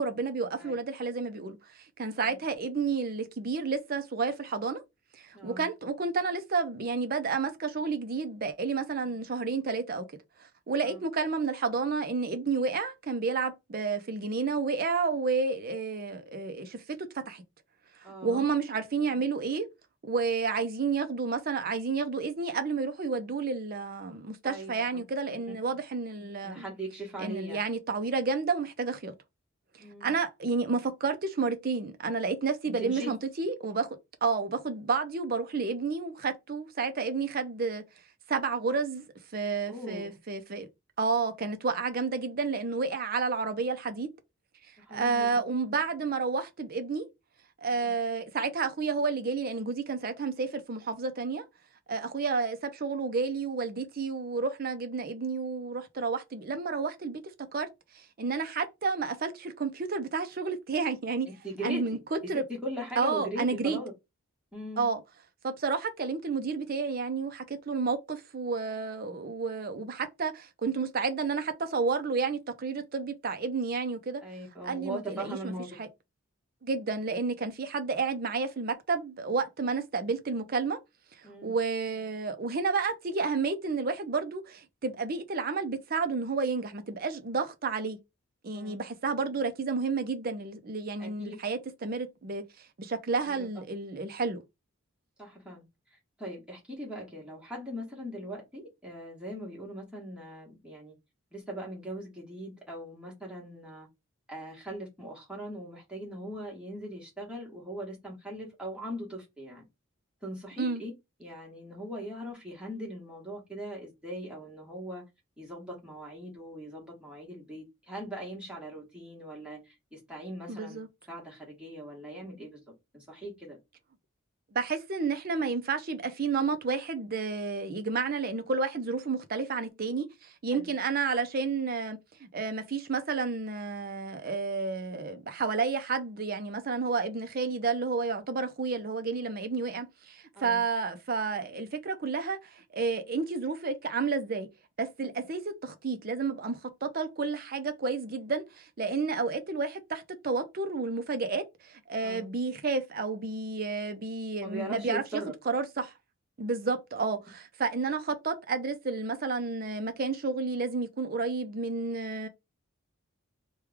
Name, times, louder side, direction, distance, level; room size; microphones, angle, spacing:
voice 1, 0.0-4.8 5.1-10.1 10.4-17.4 18.0-19.7 20.0-26.6 27.2-29.1 30.0-37.8 38.3-39.0 39.3-40.7 41.0-44.1 44.9-47.1 47.6-51.4 51.9-57.2 57.5-57.7 57.9-61.3 61.6-62.4 63.0-63.8 64.8-65.0 65.4-74.2 74.6-75.5 75.8-75.9 76.6-80.8 81.4-88.0 88.4-92.4 92.8-94.4 110.6-110.8 120.5-120.9 124.5-144.5 144.8-155.0 155.5-155.9 156.4-162.3, right 4 dB, 45° right, 0.5 m, -31 dB
voice 2, 5.3-5.7 10.8-11.0 18.0-18.4 24.4-25.0 26.4-27.6 29.8-30.2 32.7-33.1 39.7-40.0 44.8-45.3 47.7-47.9 61.4-62.0 62.2-63.9 64.5-64.9 74.2-75.8 81.2-81.5 88.5-88.8 91.0-91.3 93.3-93.4 95.2-95.6 95.9-100.9 101.3-103.9 104.3-109.6 110.2-110.9 111.2-115.0 115.4-120.8 121.1-122.6 122.9-123.6 130.5-130.7 140.3-140.6 145.0-145.1 152.0-152.2 154.4-155.3, right 1 dB, 5° right, 1.4 m, -40 dB
3.2 x 2.3 x 3.4 m
head